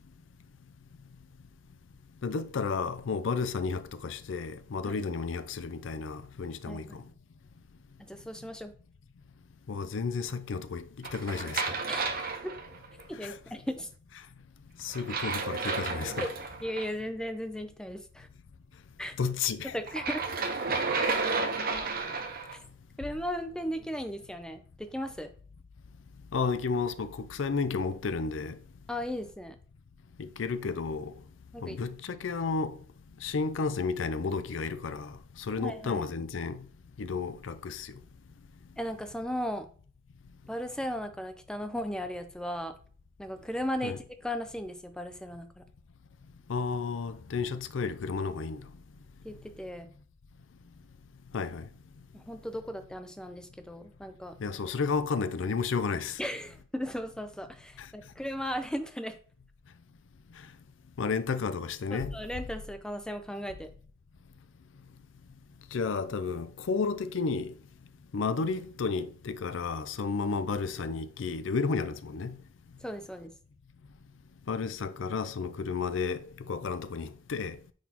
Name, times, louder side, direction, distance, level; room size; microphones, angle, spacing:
voice 1, 2.2-7.0 9.7-11.6 13.2-13.4 14.8-16.3 19.2-19.8 26.3-28.6 30.2-31.1 31.6-32.8 33.2-35.1 35.5-36.7 37.0-37.9 43.8-44.0 46.5-48.6 51.3-51.7 54.4-56.2 57.8-57.9 61.0-62.2 65.7-67.5 68.1-72.4 74.5-77.6, left 4 dB, 80° left, 0.5 m, -32 dB
voice 2, 6.7-7.1 8.0-8.7 11.9-12.0 12.4-12.5 13.1-13.9 16.2-16.3 16.6-18.3 19.0-19.2 19.7-20.2 22.5-22.6 23.0-25.3 28.9-29.6 31.5-31.8 35.6-36.0 38.8-39.7 40.5-42.7 43.2-45.6 49.2-49.9 52.1-54.3 56.2-59.2 61.9-63.7 72.8-73.3, equal, 5° left, 0.5 m, -36 dB
sound 1, 11.0-13.0 14.9-16.8 19.9-22.6, right 4 dB, 50° right, 0.8 m, -32 dB
9.2 x 4.1 x 2.9 m
head